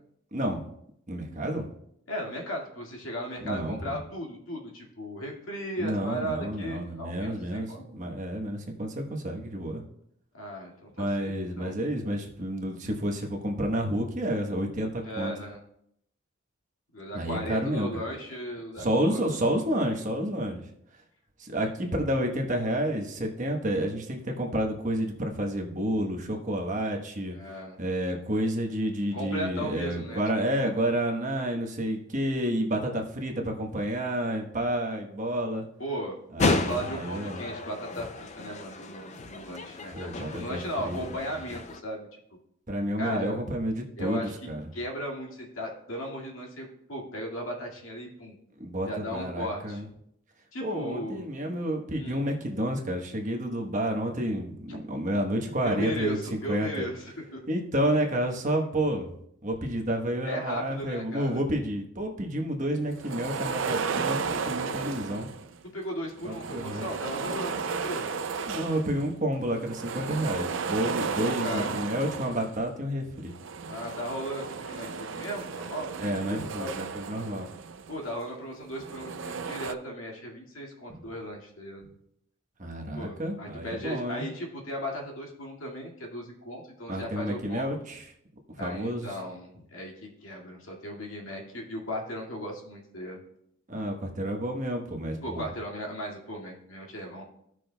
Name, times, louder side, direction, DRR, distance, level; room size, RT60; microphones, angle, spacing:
voice 1, 0.3-0.7 1.1-1.6 3.4-4.0 5.8-9.8 11.0-15.3 17.1-17.9 18.8-20.6 21.4-27.4 27.8-35.7 36.3-37.4 39.9-40.6 40.8-41.0 42.7-44.7 48.6-49.9 50.6-56.9 57.5-59.1 59.4-65.3 66.2-66.8 68.5-73.3 76.0-77.5 82.6-84.2 86.9-88.0 88.5-89.1 93.7-95.4, right 1 dB, 35° right, 1 dB, 1.2 m, -30 dB
voice 2, 2.1-7.8 10.3-11.8 15.0-15.6 16.9-19.2 27.3-27.8 29.1-30.2 30.6-30.7 35.8-36.2 36.5-42.1 43.0-43.4 44.0-44.3 44.7-48.3 48.9-49.8 50.5-51.3 52.0-52.2 54.7-54.8 55.6-57.4 60.2-61.4 65.7-68.1 70.0-70.4 71.2-71.8 73.7-76.7 77.9-81.9 82.9-87.7 88.6-93.2 95.2-97.2, equal, 75° left, -1 dB, 2.1 m, -36 dB
sound 1, 36.4-41.8, left 3 dB, 35° left, 0.4 m, -32 dB
sound 2, 62.9-65.6 66.2-69.1 69.4-72.6 73.3-78.1 78.7-79.7, right 5 dB, 60° right, 0.5 m, -34 dB
15.5 x 6.2 x 2.3 m, 0.74 s
head